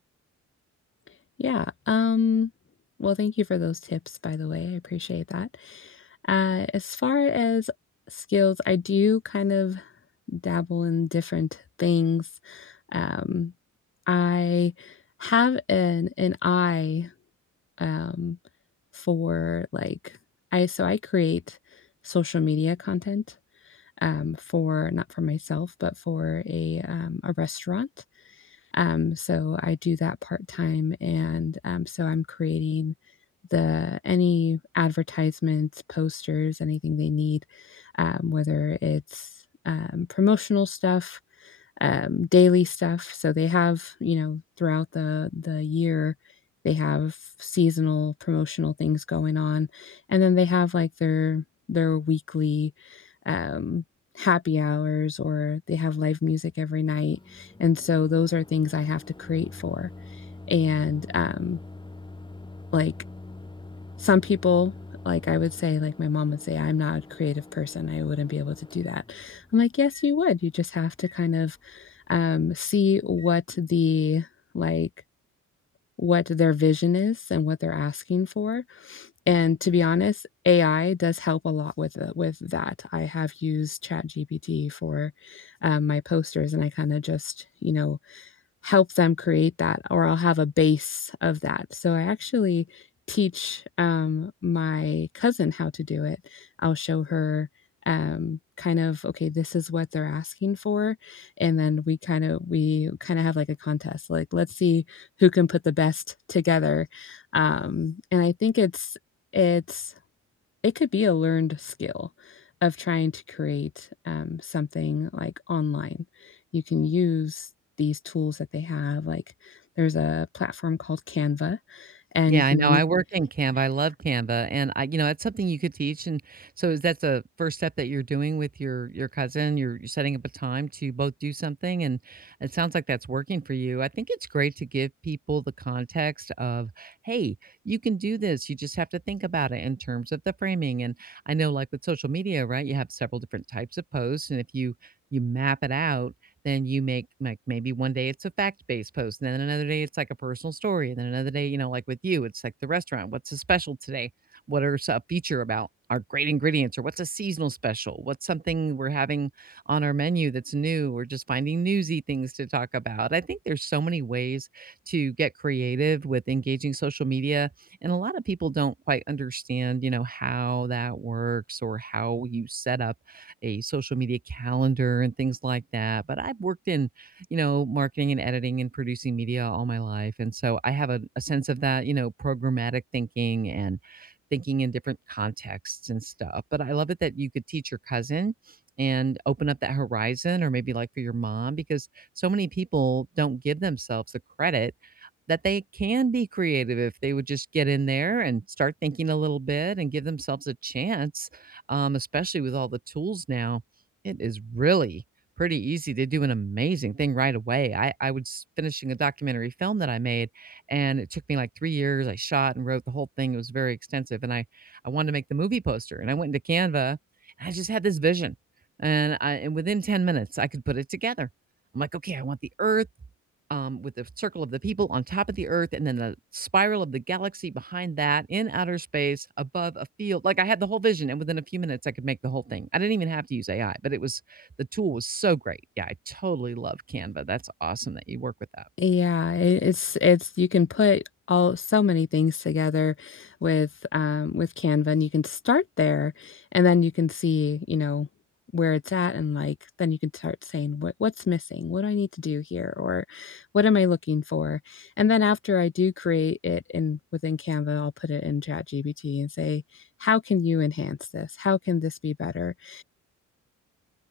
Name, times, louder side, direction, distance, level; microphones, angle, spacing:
voice 1, 1.4-2.5 3.0-7.7 8.1-9.9 10.3-13.5 14.1-17.1 17.8-18.4 18.9-20.2 20.5-21.6 22.0-23.3 24.0-27.9 28.7-32.9 33.5-39.3 39.6-46.1 46.6-53.8 54.1-61.6 62.7-62.9 64.0-64.7 65.0-74.3 74.5-74.9 76.0-88.3 88.6-97.5 97.9-106.0 106.3-109.0 109.3-109.9 110.6-117.5 117.8-122.8 238.8-248.1 248.5-262.8, left 6 dB, 40° left, 4.3 m, -25 dB
Microwave oven, 56.9-73.4, left 2 dB, 15° left, 7.7 m, -45 dB
voice 2, 122.3-146.1 146.4-154.1 154.5-167.5 167.8-194.7 195.0-203.6 204.0-205.0 205.4-217.0 217.4-218.3 218.8-221.3 221.7-222.9 223.5-238.3, right 5 dB, 30° right, 2.4 m, -27 dB
cardioid pair, 90°, 30 cm